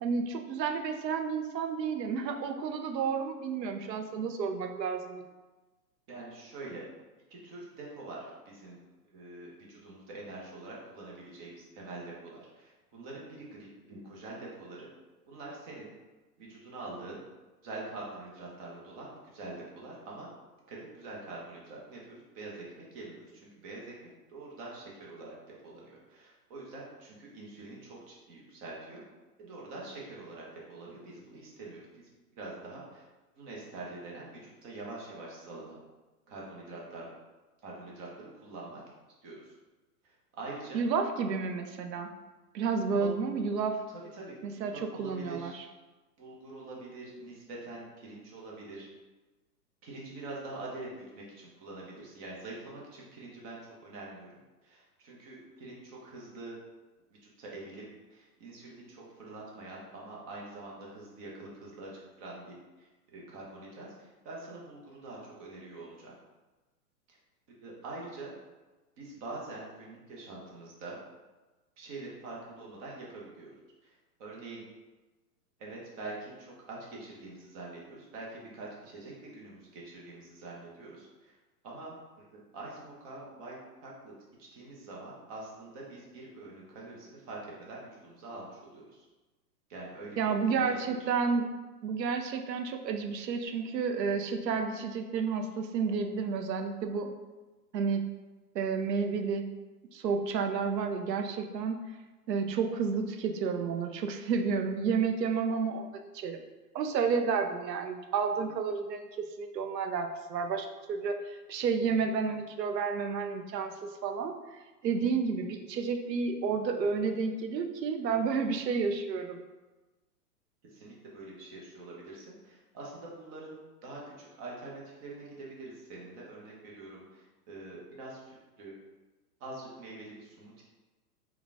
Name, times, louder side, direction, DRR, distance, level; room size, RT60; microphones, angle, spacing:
voice 1, 0.0-5.2 40.7-42.1 42.5-43.8 44.4-45.6 90.2-91.5 91.8-97.1 97.7-98.0 98.5-99.5 99.9-101.8 102.3-105.9 106.1-106.4 106.7-109.1 109.4-119.4, right 5 dB, 80° right, 5 dB, 0.7 m, -31 dB
voice 2, 6.1-6.8 7.3-8.8 9.1-14.9 15.3-15.9 16.4-17.2 17.6-20.3 20.7-29.0 29.4-32.1 32.4-33.1 33.4-35.8 36.3-37.1 37.6-38.8 39.2-39.5 40.0-40.8 42.9-43.1 43.9-45.6 46.2-48.9 49.8-56.6 57.1-57.8 58.1-66.1 67.1-67.2 67.6-68.3 69.0-71.0 71.8-73.5 73.8-74.6 75.6-81.4 81.6-82.0 82.5-83.5 83.8-84.1 84.4-89.1 89.7-91.1 120.7-128.7 129.4-130.6, right 2 dB, 25° right, -4 dB, 0.7 m, -45 dB
4.0 x 2.3 x 3.5 m, 1.2 s
hypercardioid pair, 140°, 49 cm